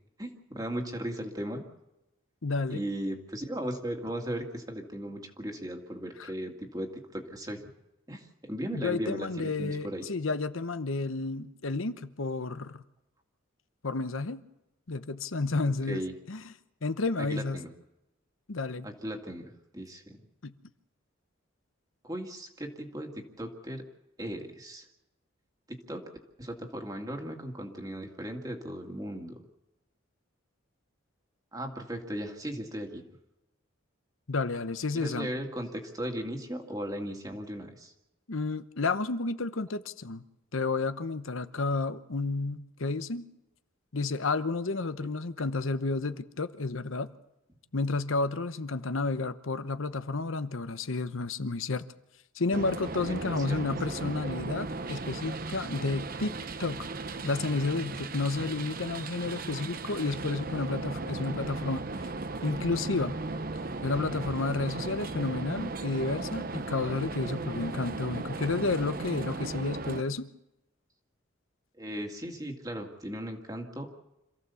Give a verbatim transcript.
Me da mucha risa el tema. Dale. Y pues sí, vamos a ver, vamos a ver qué sale. Tengo mucha curiosidad por ver qué tipo de TikToker soy. Envíamela, Yo ahí te envíamela si la tienes por mandé, ahí. sí, ya, ya te mandé el, el link por, por mensaje de texto, Ok, entonces entra y me aquí la avisas. tengo. Dale. Aquí la tengo. Dice, quiz, ¿qué tipo de TikToker eres? TikTok es una plataforma enorme con contenido diferente de todo el mundo. Ah, perfecto, ya. Sí, sí, estoy aquí. Dale, dale, sí es ¿Quieres esa. leer el contexto del inicio o la iniciamos de una vez? Mm, le damos un poquito el contexto. Te voy a comentar acá un... ¿Qué dice? Dice, a algunos de nosotros nos encanta hacer videos de TikTok, es verdad, mientras que a otros les encanta navegar por la plataforma durante horas, sí, eso es muy cierto. Sin embargo, todos Es encajamos en una cierto. personalidad específica de TikTok. Las tendencias de TikTok no se limitan a un género específico y es por eso que una plataforma, es una plataforma inclusiva. Es una plataforma de redes sociales fenomenal y diversa y causa lo que hizo por mi encanto único. ¿Quieres leer lo que, lo que sigue después de eso? Eh, sí, sí, claro, tiene un encanto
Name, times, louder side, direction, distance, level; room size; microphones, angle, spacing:
voice 1, 0.2-1.6 2.7-7.6 8.1-10.0 15.6-16.1 17.2-17.7 18.8-20.2 22.0-23.8 24.2-24.9 25.7-26.0 26.4-29.4 31.5-33.0 34.9-37.9 45.0-45.1 52.9-53.6 64.7-64.8 71.8-73.9, equal, 20° right, 2.2 m, -37 dB
voice 2, 2.4-2.8 6.2-6.3 8.7-12.8 13.8-14.4 14.9-16.5 16.8-17.6 18.5-18.9 20.4-20.5 34.3-35.3 38.3-40.2 40.5-43.3 43.9-47.1 47.7-51.9 52.4-56.9 57.2-61.9 62.4-63.2 63.8-70.3, left 3 dB, 75° left, 0.9 m, -31 dB
sound 1, 52.5-70.0, right 3 dB, 45° right, 0.8 m, -36 dB
27.0 x 15.0 x 7.0 m
head